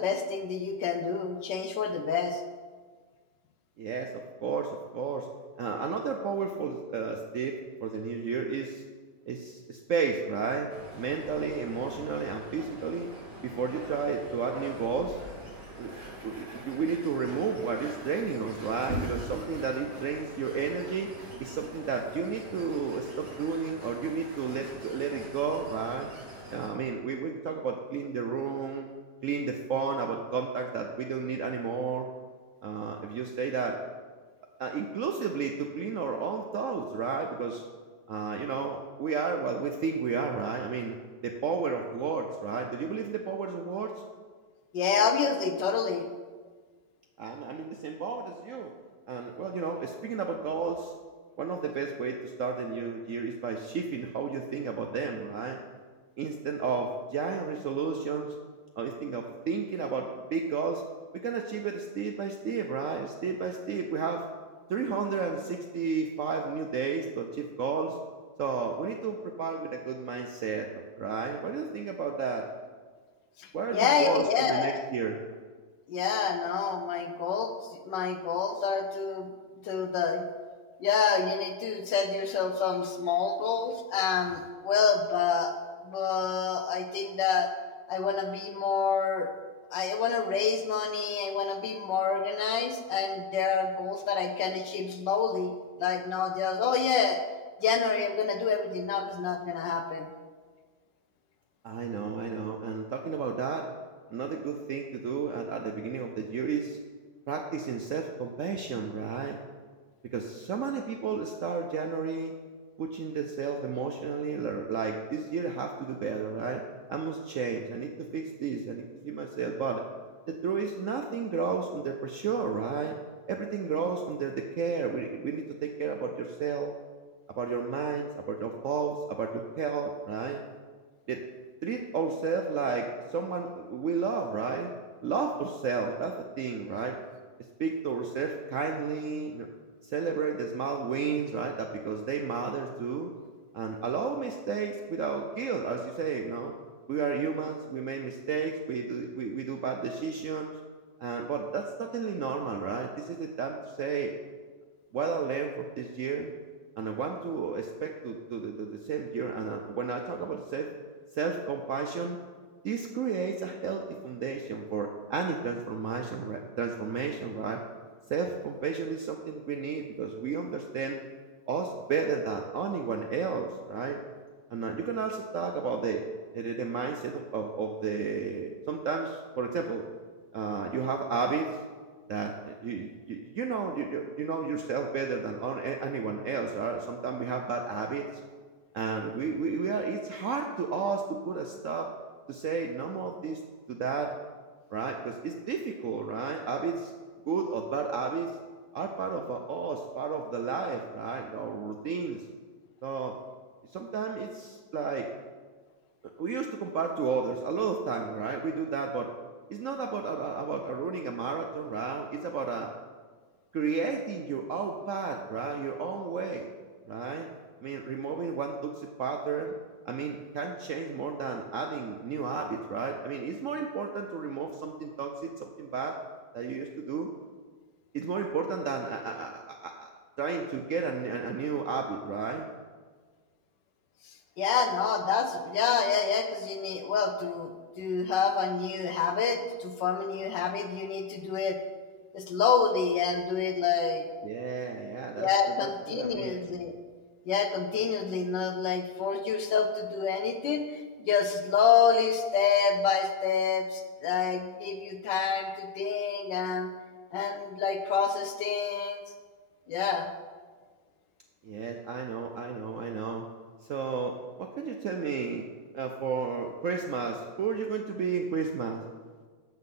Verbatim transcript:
Best thing that you can do, change for the best. Yes, of course, of course. Uh, another powerful uh, tip for the new year is is space, right? Mentally, emotionally, and physically. Before you try to add new goals, we we need to remove what is draining us, right? Because something that it drains your energy is something that you need to stop doing or you need to let let it go, right? Uh, I mean, we will talk about clean the room, clean the phone, about contacts that we don't need anymore. Uh, if you say that uh, inclusively to clean our own thoughts, right? Because uh, you know we are what we think we are, right? I mean, the power of words, right? Do you believe in the powers of words? Yeah, obviously, totally. I'm, I'm in the same boat as you. And well, you know, speaking about goals, one of the best ways to start the new year is by shifting how you think about them, right? Instead of giant resolutions, or instead of thinking about big goals, we can achieve it step by step, right? Step by step. We have three hundred sixty-five new days to achieve goals. So we need to prepare with a good mindset, right? What do you think about that? What are your Yeah, yeah, goals for the yeah. next year? Yeah, no, my goals, my goals are to to the yeah. You need to set yourself some small goals. Um, well, but but I think that I want to be more. I want to raise money. I want to be more organized, and there are goals that I can achieve slowly. Like not just oh yeah, January I'm gonna do everything. No, it's not gonna happen. I know, I know. And talking about that, another good thing to do at, at the beginning of the year is practicing self-compassion, right? Because so many people start January pushing themselves emotionally, li- like this year I have to do better, right? I must change. I need to fix this. I need to see myself. But the truth is, nothing grows under pressure, right? Everything grows under the care. We, we need to take care about yourself, about your minds, about your thoughts, about your health, right? That treat ourselves like someone we love, right? Love ourselves, that's the thing, right? Speak to ourselves kindly, celebrate the small wins, right? That because they matter too, and allow mistakes without guilt, as you say, you know. We are humans, we make mistakes, we do, we, we do bad decisions, and but that's totally normal, right? This is the time to say what I learned from this year, and I want to expect to, to, the, to the same year. And uh, when I talk about self self compassion, this creates a healthy foundation for any transformation, right? Transformation, right? Self compassion is something we need because we understand us better than anyone else, right? And uh, you can also talk about the the, the mindset of, of the sometimes, for example, uh, you have habits that you you, you know you, you you know yourself better than on, anyone else, right? Sometimes we have bad habits, and we, we, we are it's hard to us to put a stop to say no more of this to that, right? Because it's difficult, right? Habits, good or bad habits, are part of us, part of the life, right? Our routines. So sometimes it's like we used to compare to others a lot of time, right? We do that, but it's not about about, about running a marathon, right? It's about uh, creating your own path, right? Your own way, right? I mean, removing one toxic pattern, I mean, can change more than adding new habits, right? I mean, it's more important to remove something toxic, something bad that you used to do. It's more important than uh, uh, uh, uh, trying to get a, a a new habit, right? Yeah, no, that's yeah, yeah, yeah. Because you need well to to have a new habit, to form a new habit, you need to do it slowly and do it like Yeah, yeah, that's yeah, that's what I mean. continuously. Yeah, continuously, not like force yourself to do anything. Just slowly, step by steps, like give you time to think and and like process things. Yeah. Yes, I know, I know, I know. So, what can you tell me uh, for Christmas? Who are you going to be in Christmas?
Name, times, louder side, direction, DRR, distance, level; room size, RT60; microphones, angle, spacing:
voice 1, 0.0-2.4 44.7-46.1 73.4-74.8 75.9-79.3 79.6-80.3 80.8-85.5 85.8-87.5 87.9-89.3 89.7-95.5 95.8-97.2 97.6-100.1 234.4-241.6 242.1-244.0 245.2-246.7 247.3-256.7 257.1-259.0 259.7-260.1, left 6 dB, 75° left, 7 dB, 1.4 m, -28 dB
voice 2, 3.8-4.1 4.4-5.3 5.6-8.8 9.3-10.7 11.0-13.1 13.4-15.2 15.8-15.9 16.2-21.1 21.4-26.1 26.5-28.9 29.2-32.1 32.6-33.8 34.6-37.7 38.1-41.0 41.2-43.9 47.2-48.7 49.1-50.9 51.4-55.6 56.2-58.4 58.8-60.8 61.1-64.2 64.7-68.0 68.4-72.5 73.5-75.2 101.6-103.7 104.1-106.8 107.3-109.4 110.1-112.3 112.8-116.6 116.9-119.8 120.3-123.0 123.3-126.7 127.4-130.4 131.1-131.2 131.6-134.7 135.0-137.0 137.6-139.5 139.9-143.1 143.5-146.5 146.9-150.5 151.0-154.1 154.9-156.3 156.8-160.8 161.2-162.2 162.6-167.6 168.1-171.0 171.5-174.0 174.5-176.0 176.3-179.8 180.3-181.6 182.1-188.1 188.7-191.9 192.3-193.4 193.7-194.1 194.7-196.9 197.3-198.3 198.7-202.2 202.8-203.2 203.7-205.1 206.2-209.1 209.5-212.7 213.5-216.5 216.9-217.3 217.6-219.5 219.9-226.0 226.3-227.1 227.9-229.9 230.2-232.5 244.2-246.4 261.4-263.2 263.7-265.4 265.7-268.8, right 5 dB, 75° right, 4 dB, 0.7 m, -32 dB
sound 1, 10.7-26.7, equal, 45° right, 3.7 m, -43 dB
13.0 x 5.6 x 3.8 m, 1.5 s
omnidirectional pair, 2.0 m